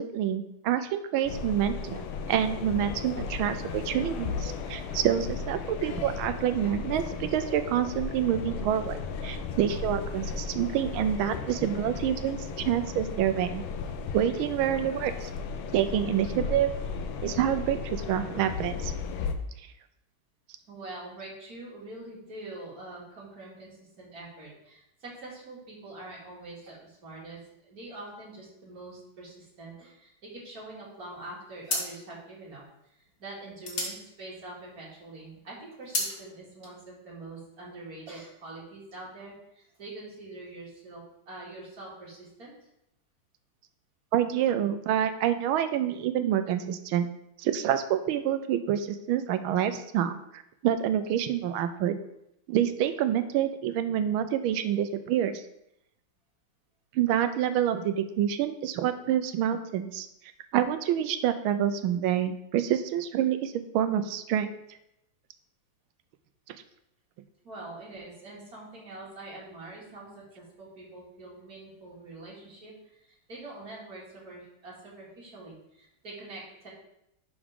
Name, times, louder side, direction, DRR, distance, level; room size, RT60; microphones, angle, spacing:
voice 1, 0.0-2.0 2.3-9.0 9.2-13.6 14.1-15.3 15.7-16.7 17.2-18.9 44.1-47.1 47.4-50.2 50.6-52.0 52.5-55.4 56.9-60.1 60.5-64.5, right 10 dB, 80° right, 10 dB, 1.4 m, -27 dB
sound 1, 1.3-19.3, left 5 dB, 80° left, 1.5 m, -35 dB
voice 2, 20.7-32.6 33.2-42.5 67.4-72.7 73.0-76.7, right 2 dB, 45° right, -5 dB, 2.9 m, -44 dB
sound 2, 30.9-31.2 31.6-35.0 35.4-36.2, left 2 dB, 50° left, 2.1 m, -34 dB
11.0 x 4.9 x 3.6 m, 0.81 s
omnidirectional pair, 2.3 m